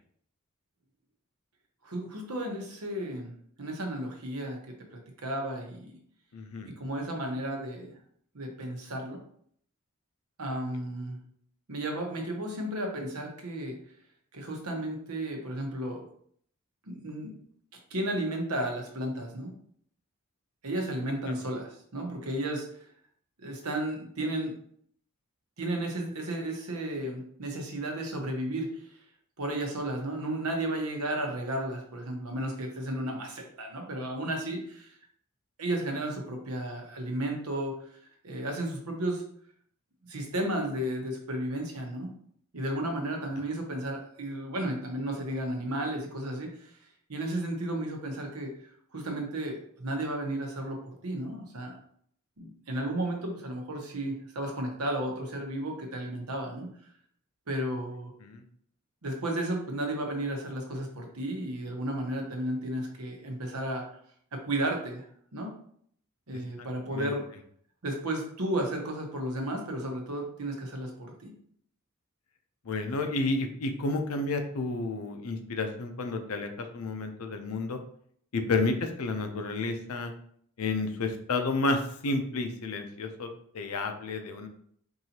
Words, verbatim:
Ju justo en ese en esa analogía que te platicaba y y Ujú. como esa manera de de pensarlo, am, me llevó me llevó siempre a pensar que que justamente, por ejemplo, mm, ¿quién alimenta a las plantas, no? Ellas se alimentan Claro. solas, ¿no? Porque ellas están tienen tienen ese ese ese necesidad de sobrevivir por ellas solas, ¿no? No nadie va a llegar a regarlas, por ejemplo, a menos que estés en una maceta, ¿no? Pero aún así, ellas generan su propia alimento, eh, hacen sus propios sistemas de de supervivencia, ¿no? Y de alguna manera también me hizo pensar, y bueno, y también no se digan animales y cosas así. Y en ese sentido me hizo pensar que justamente nadie va a venir a hacerlo por ti, ¿no? O sea, en algún momento, pues, a lo mejor sí estabas conectado a otro ser vivo que te alimentaba, ¿no? Pero Ujú. después de eso, pues, nadie va a venir a hacer las cosas por ti y de alguna manera también tienes que empezar a a cuidarte, ¿no? Eh, para poder Exactamente. después tú hacer cosas por los demás, pero sobre todo tienes que hacerlas por ti. Bueno, ¿y y cómo cambia tu inspiración cuando te alejas un momento del mundo y permites que la naturaleza, en su estado más simple y silencioso, te hable de un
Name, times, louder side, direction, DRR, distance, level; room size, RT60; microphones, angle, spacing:
voice 1, 1.8-3.3 3.6-6.0 6.8-7.9 8.3-9.2 10.4-11.2 11.7-13.8 14.3-16.0 16.9-17.4 17.9-19.6 20.6-22.6 23.4-24.5 25.6-28.9 29.4-35.0 35.6-37.7 38.2-39.2 40.0-42.1 42.5-46.7 47.1-48.5 48.9-51.8 52.4-56.7 57.5-58.1 59.0-63.8 64.3-65.1 65.3-65.5 66.3-67.2 67.8-71.3, right 1 dB, 85° right, 1 dB, 0.9 m, -33 dB
voice 2, 6.3-6.7 21.2-21.3 58.2-58.4 66.9-67.1 72.7-77.8 78.3-80.1 80.6-83.3 83.5-84.5, left 3 dB, 80° left, 6 dB, 0.6 m, -31 dB
4.7 x 2.7 x 2.8 m, 0.63 s
head